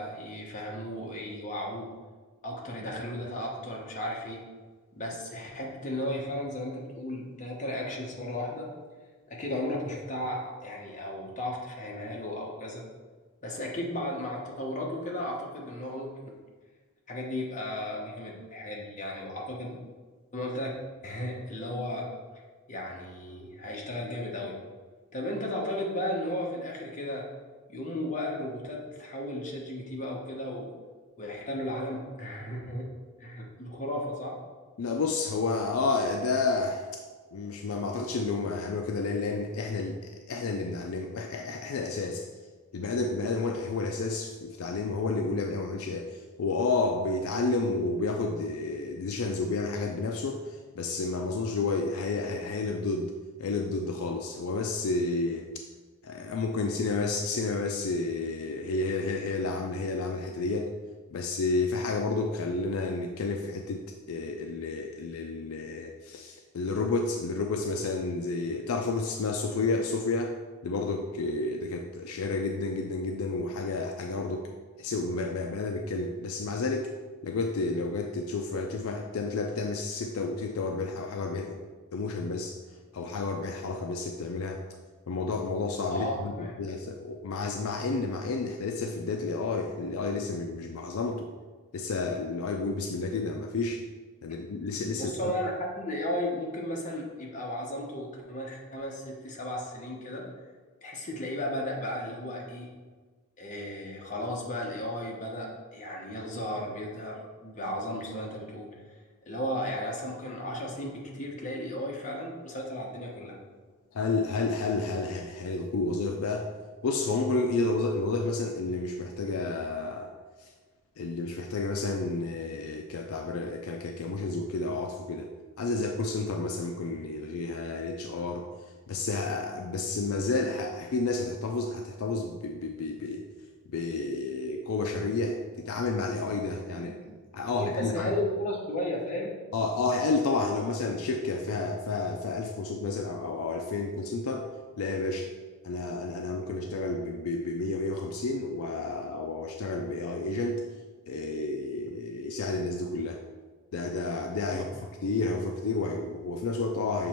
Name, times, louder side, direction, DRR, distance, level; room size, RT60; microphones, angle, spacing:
voice 1, 0.0-1.9 2.4-4.4 4.9-8.7 9.3-12.8 13.4-16.1 17.1-19.8 20.3-20.8 21.0-22.0 22.7-24.5 25.1-27.2 27.7-30.7 31.2-32.9 33.2-34.4 85.9-86.6 95.0-100.2 100.8-102.7 103.4-108.7 109.3-113.4 136.7-137.1 137.6-139.3 154.5-154.6, left 1 dB, 35° left, -2 dB, 1.1 m, -34 dB
voice 2, 34.8-36.9 37.3-42.2 42.7-53.1 53.4-55.5 56.0-60.7 61.1-63.8 64.1-70.4 70.6-74.5 74.8-76.9 77.2-81.6 81.9-82.6 82.9-84.6 85.1-91.3 91.7-93.8 94.2-95.3 113.9-116.5 116.8-120.1 120.4-120.5 121.0-125.3 125.6-128.4 128.9-133.3 133.7-136.9 137.3-138.1 139.5-144.5 144.8-145.3 145.6-150.6 151.1-153.2 153.7-157.1, left 3 dB, 70° left, 3 dB, 0.4 m, -31 dB
6.9 x 3.1 x 4.4 m, 1.4 s
head